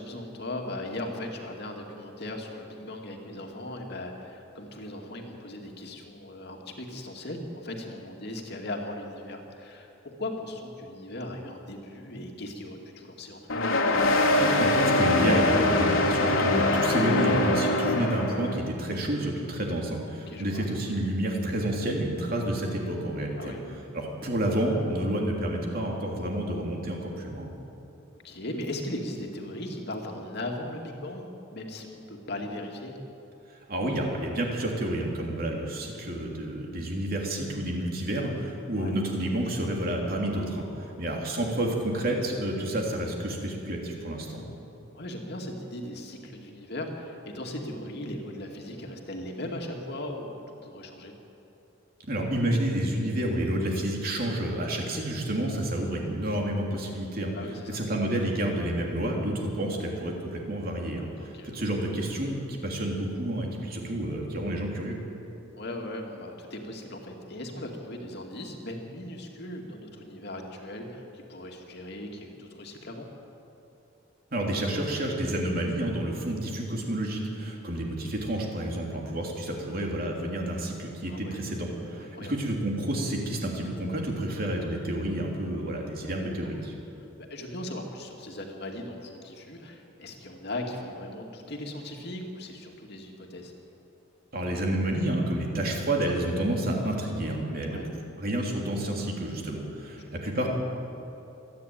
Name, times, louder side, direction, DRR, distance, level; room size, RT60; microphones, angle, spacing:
voice 1, 0.0-13.5 20.3-20.7 23.4-23.6 28.2-32.9 38.8-38.9 44.9-51.1 57.3-57.8 61.2-61.7 65.5-73.1 81.1-81.5 82.0-82.3 86.9-93.5 97.6-97.9, left 1 dB, 50° left, 1 dB, 2.4 m, -38 dB
sound 1, 13.5-18.6, left 2 dB, 80° left, 2.5 m, -23 dB
voice 2, 14.4-23.5 23.9-27.5 33.7-44.5 52.1-57.3 57.7-65.0 74.3-86.7 94.3-97.8 98.2-100.5, right 1 dB, 45° right, 0 dB, 3.2 m, -29 dB
27.0 x 10.5 x 9.3 m, 2.9 s
head